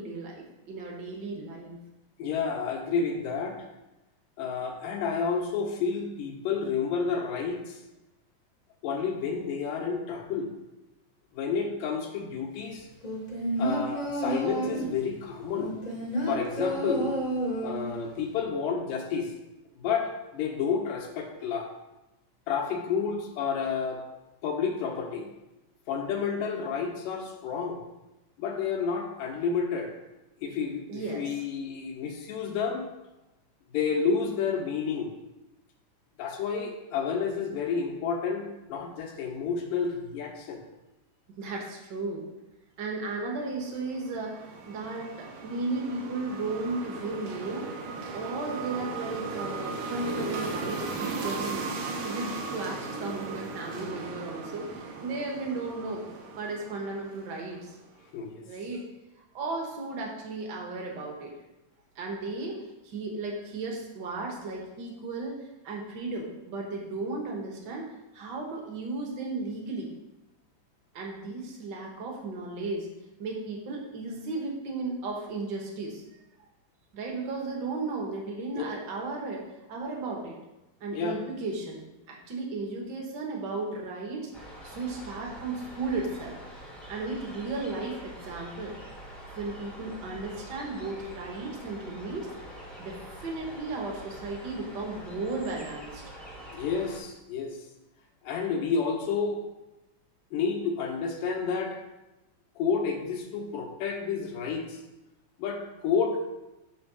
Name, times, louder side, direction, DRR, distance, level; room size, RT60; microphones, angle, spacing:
voice 1, 0.0-1.8 30.9-31.4 41.3-42.3 42.8-47.7 48.1-51.6 52.0-56.0 56.4-57.8 58.4-58.8 59.2-61.3 61.9-62.6 62.8-65.3 65.6-67.9 68.1-69.9 70.9-72.9 73.2-76.0 76.9-79.4 79.7-80.4 80.8-86.4 86.9-88.8 89.3-92.3 92.8-96.0, right 3 dB, 55° right, 0 dB, 1.2 m, -35 dB
voice 2, 2.2-3.6 4.4-7.8 8.8-10.5 11.3-12.9 13.6-15.7 16.3-17.2 17.6-19.3 19.8-21.7 22.5-24.0 24.4-25.3 25.9-27.8 28.4-29.9 30.4-32.8 33.7-35.1 36.2-40.6 58.1-58.4 78.6-78.7 80.9-81.2 96.5-97.6 98.2-99.4 100.3-101.8 102.6-104.8 105.4-106.2, left 5 dB, 85° left, 2 dB, 2.7 m, -30 dB
sound 1, 13.0-15.0 15.5-18.0 18.3-18.4, right 1 dB, 45° left, 0.5 m, -30 dB
sound 2, 43.4-57.8, right 3 dB, 80° right, 2.5 m, -37 dB
birds and river, 84.3-97.0, right 1 dB, ahead, 0.6 m, -45 dB
8.5 x 3.5 x 6.1 m, 0.98 s
omnidirectional pair, 3.7 m